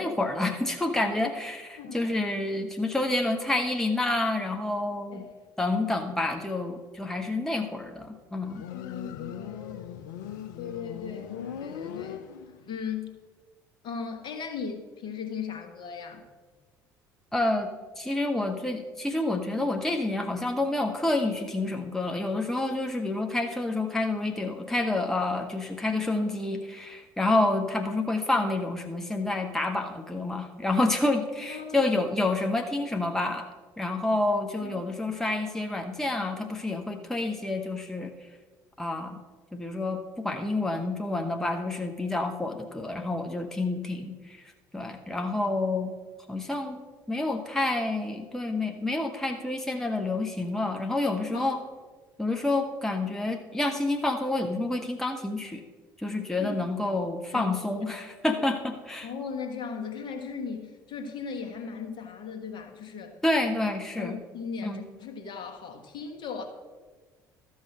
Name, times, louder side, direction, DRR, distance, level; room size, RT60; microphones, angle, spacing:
voice 1, 0.0-5.2 5.6-8.6 17.3-33.5 33.8-38.1 38.8-39.2 39.5-44.1 44.7-45.9 46.3-46.8 47.1-51.6 52.2-55.6 56.0-59.1 63.2-64.2 64.6-64.8, left 2 dB, 5° left, 4 dB, 0.8 m, -28 dB
voice 2, 1.8-2.1 5.1-5.3 8.7-9.8 10.6-12.3 12.7-13.2 13.8-16.3 31.5-31.9 34.6-34.8 35.0-35.2 51.3-51.5 56.4-56.7 57.3-57.8 59.0-63.2 64.0-66.5, left 6 dB, 45° left, 4 dB, 1.5 m, -37 dB
Motorcycle, 8.4-12.8, left 9 dB, 65° left, 0.6 m, -39 dB
13.0 x 5.6 x 6.1 m, 1.4 s
figure-of-eight pair, 55°, 11 cm